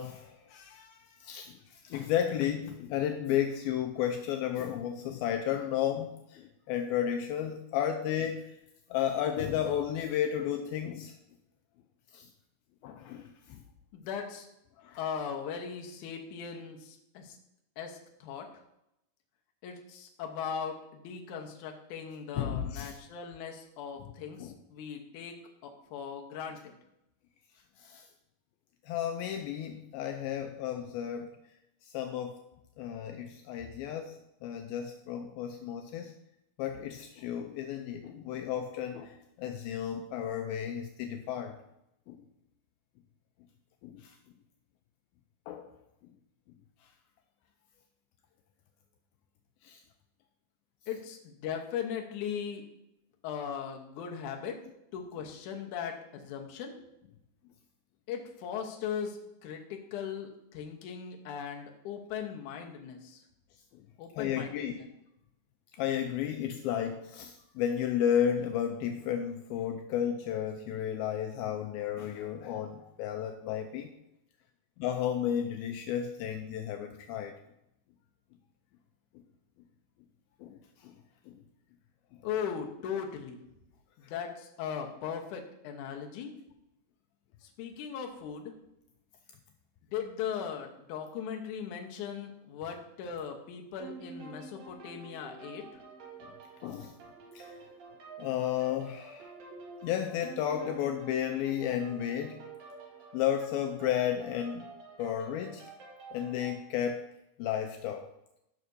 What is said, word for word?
Exactly, and it makes you question our own societal norm and traditions. Are they uh, are they the only way to do things? That's a very sapiens-esque thought. It's about deconstructing the naturalness of things we take uh, for granted. Uh, maybe I have observed some of uh, its ideas uh, just from osmosis, but it's true, isn't it? We often assume our way is the default. It's definitely a good habit to question that assumption. It fosters critical thinking and open mindedness. I Open mindedness. agree. I agree. It's like when you learn about different food cultures, you realize how narrow your own palate might be, or how many delicious things you haven't tried. Oh, totally. That's a perfect analogy. Speaking of food, did the documentary mention what uh, people in Mesopotamia ate? Uh, yes, they talked about barley and wheat, lots of bread and porridge, and they kept livestock.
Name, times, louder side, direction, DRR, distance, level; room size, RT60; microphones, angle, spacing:
voice 1, 0.0-8.6 8.9-11.1 12.1-12.3 12.8-13.6 14.8-15.0 22.4-23.0 24.4-24.5 27.8-28.1 28.8-31.3 31.8-32.4 32.8-36.1 36.6-41.6 42.1-42.3 43.8-44.2 45.5-45.7 49.6-49.8 63.7-63.8 64.2-64.8 65.8-73.9 74.8-77.4 80.4-81.0 81.3-81.4 96.6-97.0 97.4-97.6 98.2-99.3 99.8-102.4 103.1-104.7 105.0-105.7 106.1-107.1 107.4-108.1, left 9 dB, 80° left, 5 dB, 2.3 m, -33 dB
voice 2, 13.9-14.5 15.0-17.4 17.8-18.5 19.6-26.8 50.9-52.6 53.2-54.6 54.9-56.8 58.1-63.2 64.0-64.9 82.2-83.4 84.0-86.3 87.4-88.5 89.9-95.7, left 7 dB, 65° left, 1 dB, 2.2 m, -38 dB
sound 1, 93.8-106.6, right 3 dB, 65° right, 3.4 m, -49 dB
15.0 x 6.1 x 2.7 m, 0.83 s
omnidirectional pair, 4.5 m